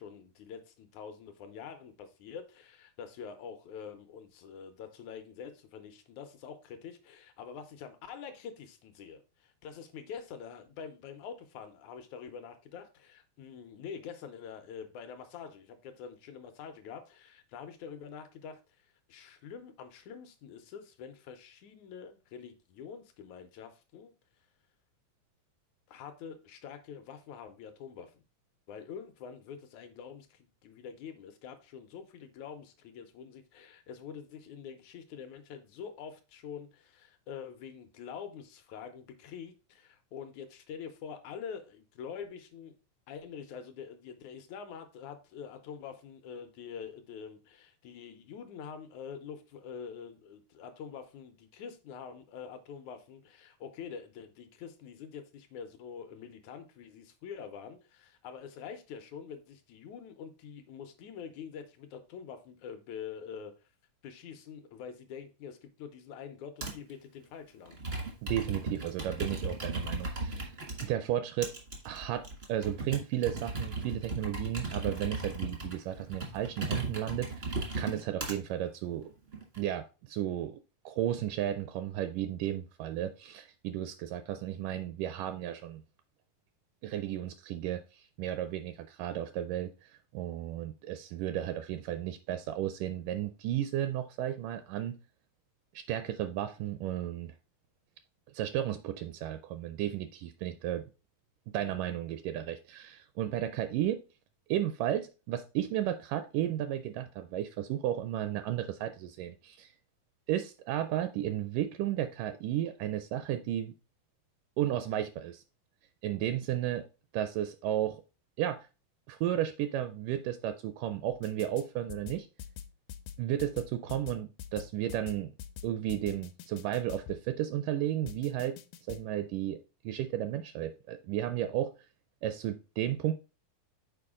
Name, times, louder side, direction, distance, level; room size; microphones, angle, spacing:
voice 1, 0.0-24.1 25.9-28.2 28.7-42.7 43.1-63.7 64.0-67.8, left 7 dB, 75° left, 1.9 m, -46 dB
Computer keyboard, 66.6-66.9 67.6-70.8 71.4-78.4 79.0-79.6, right 3 dB, 50° right, 0.7 m, -36 dB
voice 2, 68.2-70.5 70.8-71.5 71.9-79.1 79.6-80.6 80.9-85.8 86.8-95.0 95.8-97.3 98.3-100.8 101.5-104.0 104.5-109.7 110.3-113.7 114.6-115.4 116.0-116.9 117.1-118.0 118.4-118.7 119.1-122.3 123.2-125.4 125.6-128.6 128.9-129.6 129.8-131.7 132.2-133.1, right 12 dB, 80° right, 2.0 m, -33 dB
sound 1, 121.1-121.6 121.9-127.2 128.1-129.0, left 8 dB, 90° left, 2.3 m, -44 dB
6.9 x 4.6 x 3.6 m
omnidirectional pair, 4.0 m